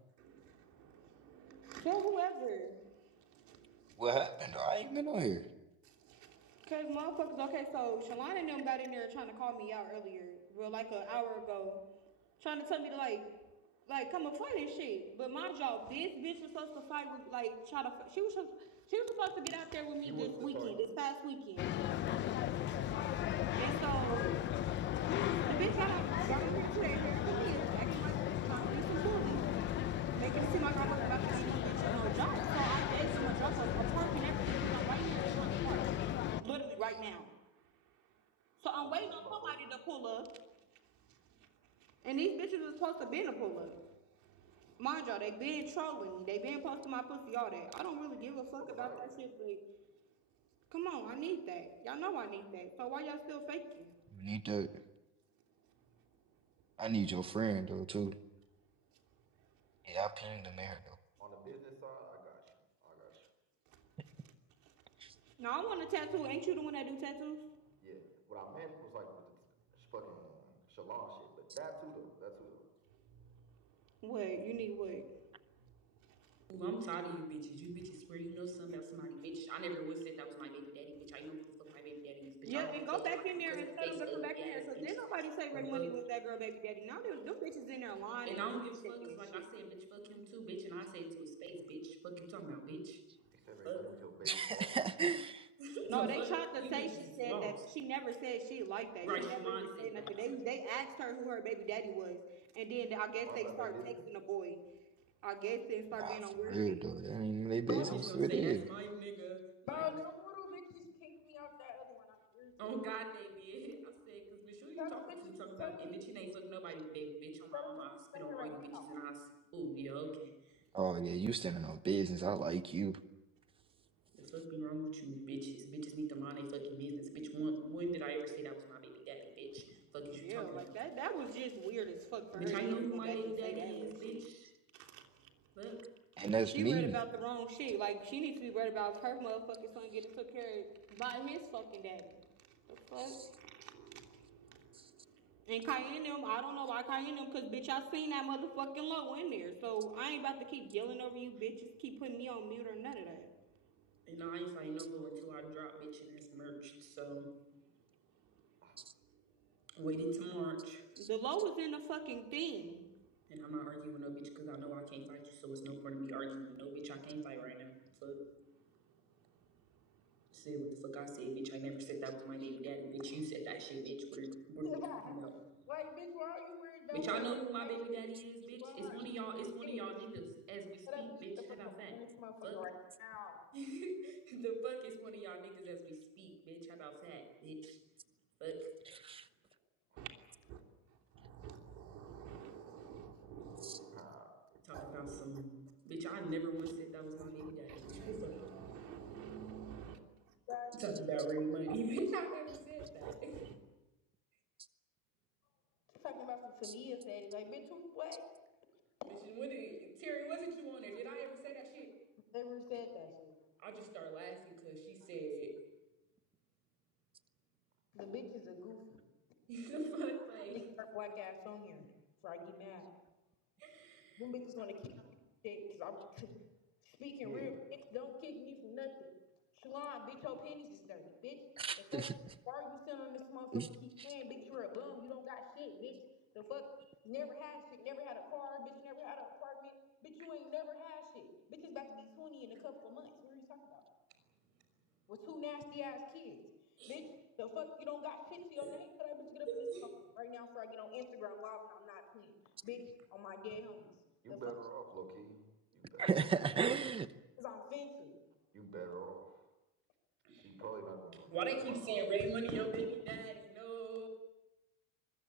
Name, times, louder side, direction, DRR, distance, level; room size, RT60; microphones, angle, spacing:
voice 1, 0.2-4.0 5.8-11.8 12.4-13.2 13.9-21.7 23.5-24.3 25.4-29.5 30.1-35.8 36.4-37.3 38.6-40.3 42.0-43.8 44.2-49.6 50.7-53.9 65.4-67.4 74.0-75.1 82.4-88.6 88.8-89.5 95.9-102.2 102.5-104.6 105.2-106.8 130.0-134.2 134.7-135.1 136.5-142.2 142.7-153.3 161.0-162.9 190.0-190.1 190.5-190.6 191.1-194.0 194.7-195.2 197.2-200.0 201.7-201.8 203.0-203.5, right 9 dB, 60° right, 5 dB, 3.2 m, -41 dB
voice 2, 4.0-5.5 54.1-54.7 56.8-58.2 59.8-61.0 65.0-65.1 94.2-95.5 106.0-106.2 106.5-108.6 120.7-123.0 136.2-136.9 143.0-143.2 144.7-144.9 158.8-158.9 161.0-161.1 189.0-189.3 193.6-193.8 206.6-206.7 231.6-232.1 233.5-233.7 234.0-234.1 256.0-257.1, right 6 dB, 15° right, 13 dB, 0.9 m, -36 dB
voice 3, 20.0-20.9 22.7-23.0 36.4-36.6 38.8-39.5 48.2-49.2 61.2-62.5 62.8-63.3 67.8-69.3 69.7-72.6 87.1-87.2 93.3-94.8 100.8-100.9 103.2-104.0 158.6-158.8 189.9-190.0 193.9-194.3 211.1-211.3 211.7-211.8 215.0-215.1 224.6-224.7 227.2-227.5 254.2-255.4 255.7-256.3 258.5-259.5 260.4-262.1, right 5 dB, 30° right, 9 dB, 4.7 m, -49 dB
sound 1, 21.6-36.4, left 12 dB, 35° left, 0.8 m, -36 dB
voice 4, 76.5-85.0 85.5-85.9 88.3-93.0 93.6-93.8 95.6-96.3 96.6-97.5 99.0-100.1 107.8-109.4 109.7-110.0 112.6-119.1 119.5-120.3 124.1-129.6 129.9-130.8 132.3-134.5 135.6-135.8 154.1-157.3 159.7-160.9 163.3-167.7 168.0-168.2 170.3-174.7 175.0-175.3 176.9-181.3 181.6-181.9 182.4-182.6 183.5-187.8 188.4-188.6 194.7-198.8 200.7-203.4 209.0-211.9 213.6-215.5 219.5-220.6 223.6-224.2 246.8-246.9 248.6-248.7 249.5-249.9 260.2-260.5 261.3-264.1, right 4 dB, 75° right, 7 dB, 5.9 m, -43 dB
voice 5, 107.7-108.1 109.7-112.7 114.8-115.9 117.5-117.8 118.1-118.8 174.6-175.1 175.7-177.2 177.6-177.7 178.6-179.0 179.6-179.8 180.9-181.4 181.9-182.7 183.0-183.4 200.5-200.7 205.9-208.3 212.3-213.3 217.9-219.0 220.5-221.9 222.2-222.9 224.2-224.9 225.4-226.3 226.9-229.1 229.5-231.4 231.9-232.1 232.5-236.0 236.3-236.7 237.0-239.7 240.0-243.8 245.1-246.4 246.9-247.0 247.4-249.7 250.2-252.3 252.6-252.8 253.1-253.9 254.3-254.4 257.4-258.2, left 8 dB, 65° left, 7 dB, 5.7 m, -46 dB
25.0 x 22.0 x 8.7 m, 0.95 s
cardioid pair, 170°, 34 cm